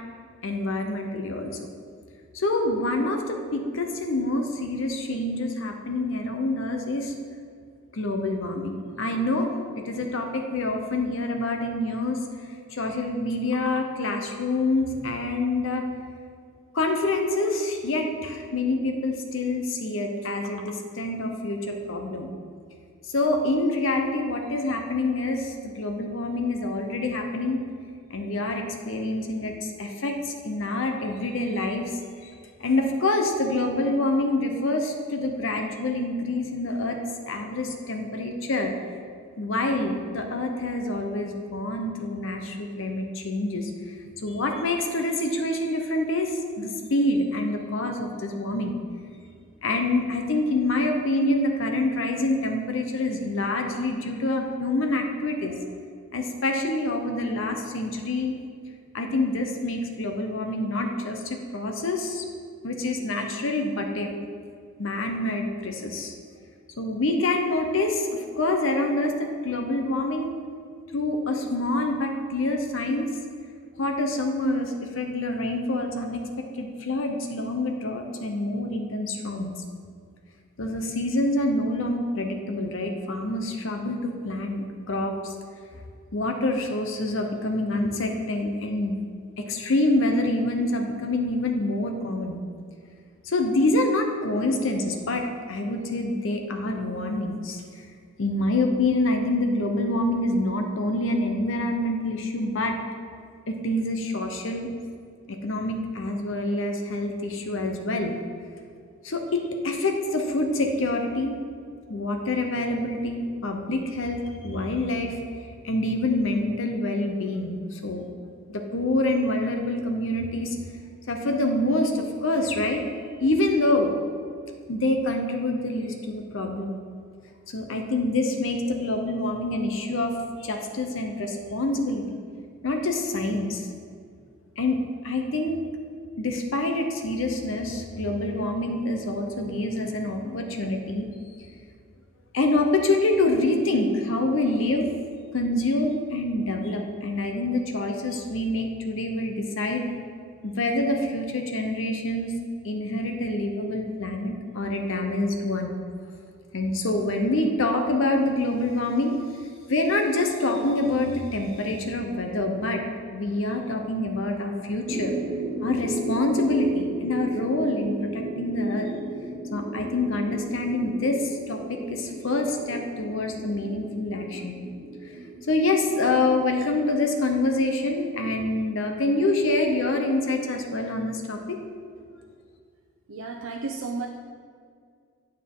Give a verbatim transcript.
environmentally also. So one of the biggest and most serious changes happening around us is global warming. I know it is a topic we often hear about in news, social media, classrooms, and uh, conferences, yet many people still see it as a distant or future problem. So, in reality, what is happening is the global warming is already happening, and we are experiencing its effects in our everyday lives. And of course, the global warming refers to the gradual increase in the Earth's average temperature, while the Earth has always gone through natural climate changes. So, what makes today's situation different is the speed and the cause of this warming. And I think, in my opinion, the current rise in temperature is largely due to our human activities, especially over the last century. I think this makes global warming not just a process which is natural but a man-made process. So we can notice, of course, around us that global warming through a small but clear signs: hotter summers, irregular rainfalls, unexpected floods, longer droughts, and more intense storms. So the seasons are no longer predictable, right? Farmers struggle to plant crops, water sources are becoming uncertain, and extreme weather events are becoming even more common. So these are not coincidences, but I would say they are warnings. In my opinion, I think the global warming is not only an environmental issue, but it is a social, economic, as well as health issue as well. So it affects the food security, water availability, public health, wildlife, and even mental well-being. So the poor and vulnerable communities suffer the most, of course, right? Even though they contribute the least to the problem. So I think this makes the global warming an issue of justice and responsibility, not just science. And I think despite its seriousness, global warming is also gives us an opportunity, an opportunity to rethink how we live, consume, and develop. And I think the choices we make today will decide whether the future generations inherit a livable planet or a damaged one. And so when we talk about the global warming, we are not just talking about the temperature or weather, but we are talking about our future, our responsibility, and our role in protecting the earth. So I think understanding this topic is first step towards the meaningful action. So yes, uh, welcome to this conversation, and uh, can you share your insights as well on this topic? Yeah, thank you so much.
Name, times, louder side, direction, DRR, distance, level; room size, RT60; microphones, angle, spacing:
voice 1, 0.4-1.5 2.3-7.1 7.9-12.2 12.7-15.8 16.7-22.3 23.1-27.6 28.1-29.5 29.8-31.9 32.2-32.3 32.6-37.0 37.3-38.7 39.4-44.0 44.2-48.8 49.6-55.7 56.1-58.3 58.9-62.2 62.6-64.1 64.8-66.1 66.8-70.3 70.9-73.1 73.8-79.5 80.6-85.3 86.1-89.0 89.4-92.4 93.2-97.6 98.2-102.7 103.5-104.7 105.4-108.1 109.0-111.4 111.9-115.2 115.6-118.1 118.5-120.6 121.1-122.8 123.2-123.9 124.7-126.7 127.5-130.1 130.4-132.2 132.6-133.7 134.6-134.8 135.0-135.6 136.2-141.1 142.3-144.9 145.3-149.9 150.4-152.3 152.6-155.8 156.5-159.4 159.7-162.8 163.1-165.1 165.6-168.9 169.5-174.6 175.0-175.2 175.5-181.6, left 2 dB, 70° left, 4 dB, 0.7 m, -26 dB
sound 1, 164.9-176.2, right 2 dB, ahead, 0.9 m, -34 dB
voice 2, 183.1-184.1, right 4 dB, 75° right, 1 dB, 0.5 m, -32 dB
9.5 x 6.5 x 3.7 m, 2.2 s
head